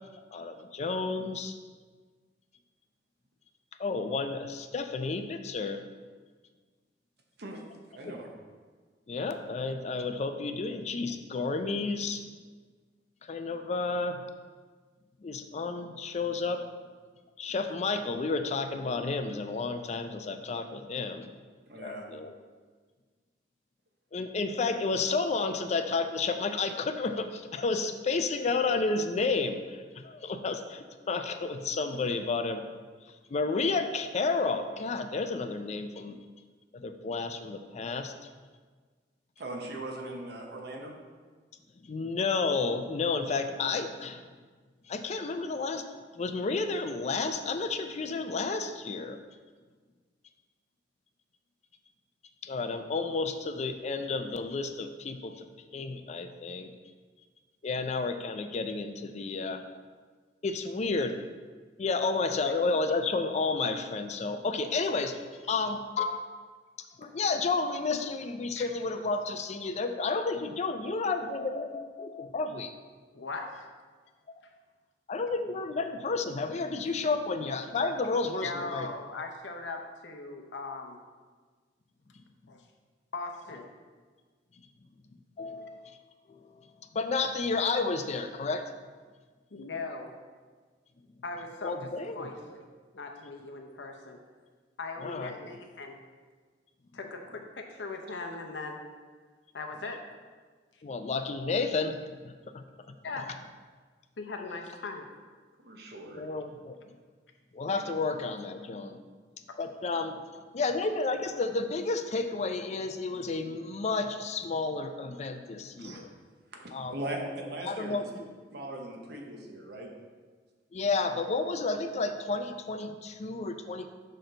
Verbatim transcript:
Autumn Jones. Oh, one uh, Stephanie Bitzer. I know her. Yeah, I, I would hope you do it. Geez, Gormy's kind of uh, is on, shows up. Chef Michael, we were talking about him. It's been a long time since I've talked with him. Yeah. In, in fact, it was so long since I talked with Chef Michael, I couldn't remember. I was spacing out on his name when I was talking with somebody about him. Maria Carroll. God, there's another name from another blast from the past. Oh, and she wasn't in uh, Orlando? No, no. In fact, I I can't remember the last. Was Maria there last? I'm not sure if she was there last year. All right, I'm almost to the end of the list of people to ping, I think. Yeah, now we're kind of getting into the. Uh, it's weird. Yeah, all my sorry, I was showing all my friends. So okay. Anyways, um, yeah, Joan, we missed you. We, we certainly would have loved to have seen you there. I don't think you, Joan, you and I have been there, have we? What? I don't think we've ever met in person, have we? Or did you show up one year? I have the world's worst. No, night. I showed up to um, Austin. But not the year I was there, correct? No. I was so well, disappointed not to meet you in person. I only met Nathan, took a quick picture with him, and then that was it. Well, lucky Nathan. Yeah. We had a nice time. For sure. Well, we'll have to work on that, John. But, um, yeah, Nathan, I guess the, the biggest takeaway is it was a much smaller event this year. Um, last, last year was smaller than the previous year, right? Yeah, but what was it? I think like twenty twenty-two or twenty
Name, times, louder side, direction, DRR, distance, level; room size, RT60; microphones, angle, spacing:
voice 1, 0.3-1.6 3.8-5.8 9.1-12.2 13.2-14.2 15.2-16.6 17.4-21.3 21.8-22.3 24.1-32.7 33.3-36.2 36.7-38.1 41.8-44.2 44.9-45.8 46.2-49.2 52.4-55.5 55.7-56.7 57.6-59.6 60.4-61.2 61.8-65.2 65.5-66.3 67.0-72.7 74.3-74.4 75.1-78.9 85.4-85.9 86.3-86.4 86.9-88.7 91.6-92.3 95.0-95.5 100.8-102.0 102.2-102.6 106.1-106.8 107.5-109.0 109.6-110.2 110.5-116.1 116.7-116.9 117.6-118.2 120.7-123.9, left 3 dB, 40° left, 7 dB, 0.4 m, -31 dB
voice 2, 8.0-8.3 21.7-22.0 39.4-40.9 105.6-106.2 115.8-116.0 116.5-118.0 118.5-119.9, right 1 dB, 65° right, 1 dB, 0.9 m, -39 dB
voice 3, 73.1-73.7 78.4-81.0 82.5-82.6 83.1-83.7 89.5-90.2 91.2-91.9 92.1-92.6 92.9-94.2 94.8-96.0 96.9-98.8 99.5-100.0 100.7-100.8 103.0-103.3 104.2-105.1 109.5-109.6, left 3 dB, 90° left, 3 dB, 0.7 m, -39 dB
6.3 x 4.3 x 3.9 m, 1.5 s
head